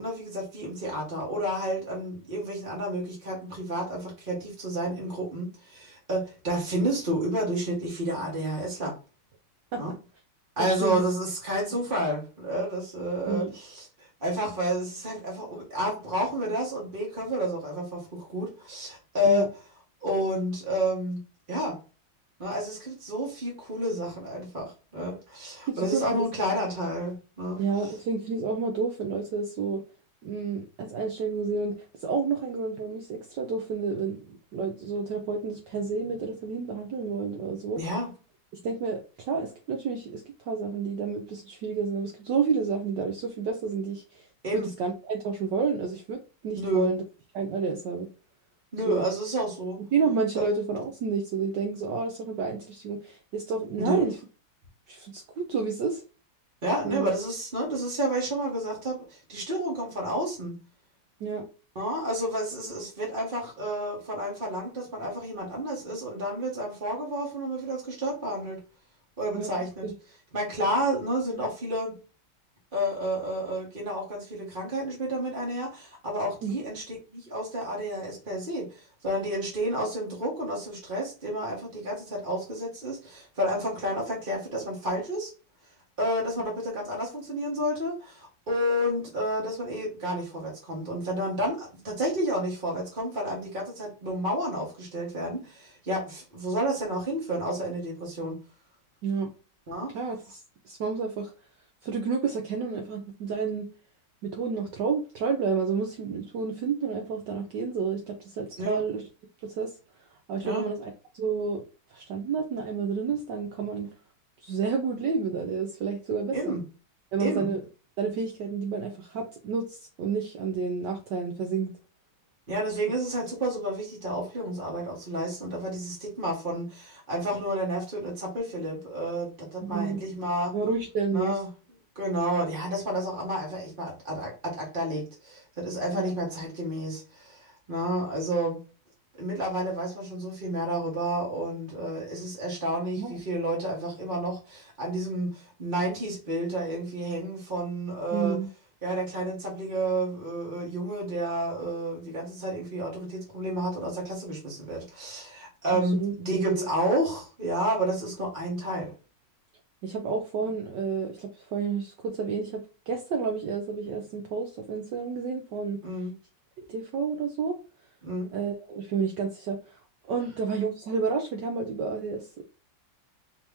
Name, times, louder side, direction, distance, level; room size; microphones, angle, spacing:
voice 1, 0.0-9.0 9.8-9.9 10.6-19.5 20.0-21.2 21.5-21.8 22.4-27.9 37.8-38.1 44.4-44.7 46.6-46.9 48.7-49.8 50.3-50.5 53.8-54.1 56.6-60.5 61.7-68.6 69.2-69.9 70.3-72.0 72.7-85.3 86.0-98.4 99.7-99.9 108.6-108.8 110.4-110.7 116.3-116.6 117.2-117.5 122.5-130.5 131.1-131.5 131.9-138.6 139.2-148.4 148.8-158.9 165.8-166.1 168.0-168.3, right 1 dB, 30° right, 1.2 m, -30 dB
voice 2, 10.6-11.0 11.7-11.8 13.3-13.6 19.2-19.5 25.7-26.3 27.6-29.8 30.2-37.8 38.6-44.3 44.5-47.0 47.3-48.1 48.8-49.0 49.9-54.2 54.9-56.0 56.8-57.1 61.2-61.4 69.3-69.5 69.8-69.9 76.4-76.5 99.0-99.3 99.9-101.3 101.8-103.7 104.2-109.0 109.4-109.7 110.3-111.6 111.9-113.9 114.4-116.5 117.1-117.6 118.0-121.7 129.6-130.0 130.5-131.4 135.9-136.1 143.0-143.2 148.1-148.5 155.9-156.7 159.8-162.6 162.9-165.8 166.7-167.6 168.3-169.8 170.1-172.4, right 5 dB, 65° right, 1.2 m, -30 dB
4.3 x 2.9 x 3.4 m
omnidirectional pair, 2.3 m